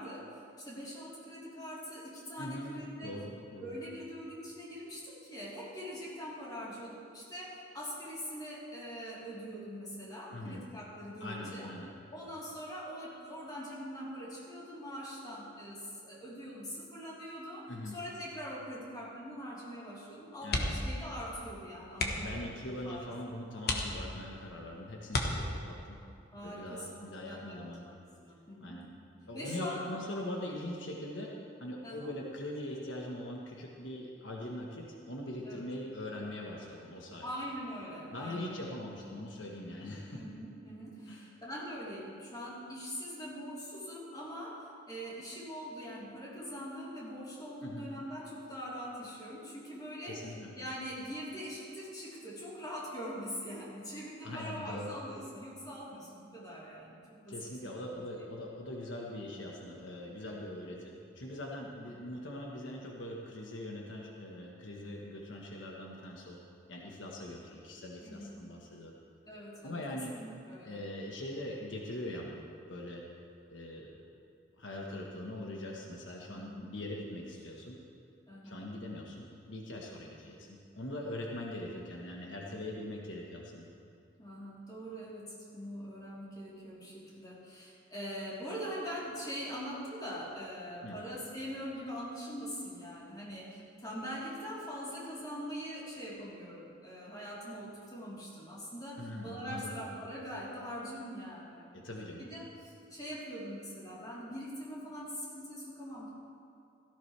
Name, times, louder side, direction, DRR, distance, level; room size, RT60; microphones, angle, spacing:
voice 1, 0.0-3.2 3.6-11.7 12.1-23.0 23.7-23.9 26.3-28.8 29.3-29.9 31.8-32.1 35.4-35.7 37.2-38.6 40.1-50.2 50.6-57.4 57.6-58.3 60.4-60.6 68.0-68.4 69.3-69.8 70.1-70.8 76.3-76.7 78.3-78.7 84.2-101.8 102.2-106.1, equal, 20° left, -7 dB, 3.7 m, -43 dB
voice 2, 2.4-3.8 10.3-10.7 11.2-11.9 17.7-18.0 20.4-20.7 22.2-26.0 26.4-27.9 28.6-28.9 29.3-31.3 31.6-37.3 38.1-40.2 41.1-41.3 47.6-47.9 50.0-50.5 54.2-55.0 57.3-66.4 66.7-68.9 69.6-70.1 70.6-73.1 73.5-74.1 74.6-77.8 78.4-83.7 90.8-91.0 99.0-99.8 101.7-102.2, left 1 dB, 75° left, -1 dB, 1.4 m, -42 dB
punch with splats, 20.5-21.0 21.3-21.5 21.9-22.4 23.0-23.1 23.6-24.4 25.1-25.9 27.4-27.7 28.1-28.2, left 2 dB, 60° left, 1.3 m, -33 dB
17.0 x 14.0 x 3.4 m, 2.5 s
head